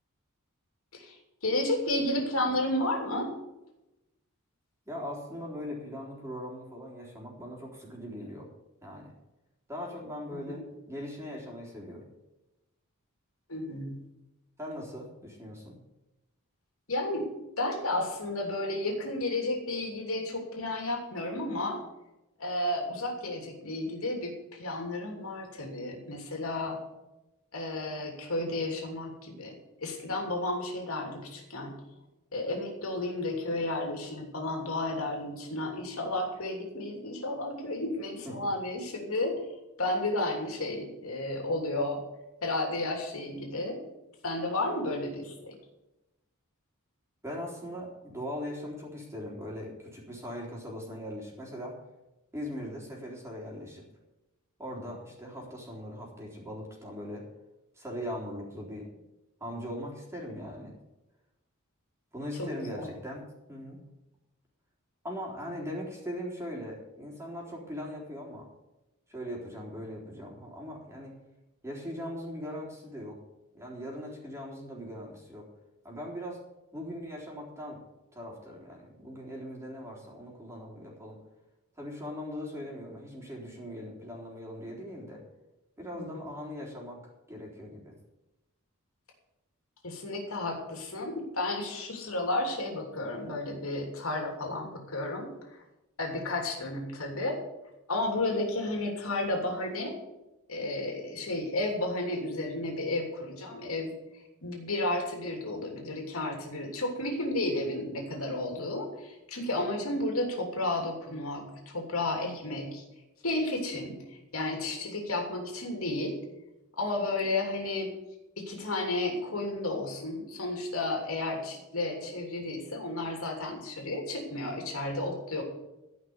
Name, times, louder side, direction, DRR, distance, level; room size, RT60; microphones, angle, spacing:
voice 1, 1.4-3.3 10.3-10.6 13.5-14.0 16.9-17.3 17.6-21.8 22.4-26.8 27.5-29.6 29.8-31.8 32.3-39.4 39.8-42.0 42.4-43.8 44.2-45.6 62.4-62.9 85.9-86.2 89.8-95.6 96.0-97.4 97.9-99.9 100.5-103.9 104.4-112.8 113.2-116.2 116.8-117.9 118.4-125.4, left 2 dB, 70° left, 1 dB, 3.1 m, -32 dB
voice 2, 4.9-8.5 8.8-9.1 9.7-12.0 14.6-15.8 38.2-38.3 47.2-51.8 52.3-53.8 54.6-57.3 57.7-59.0 59.4-60.7 62.1-63.8 65.0-68.5 69.1-71.1 71.6-73.2 73.5-75.5 75.8-76.4 76.7-77.8 78.1-81.2 81.8-85.2 85.8-87.0 87.3-88.0, equal, 15° right, -3 dB, 3.9 m, -40 dB
13.5 x 5.9 x 9.6 m, 0.98 s
head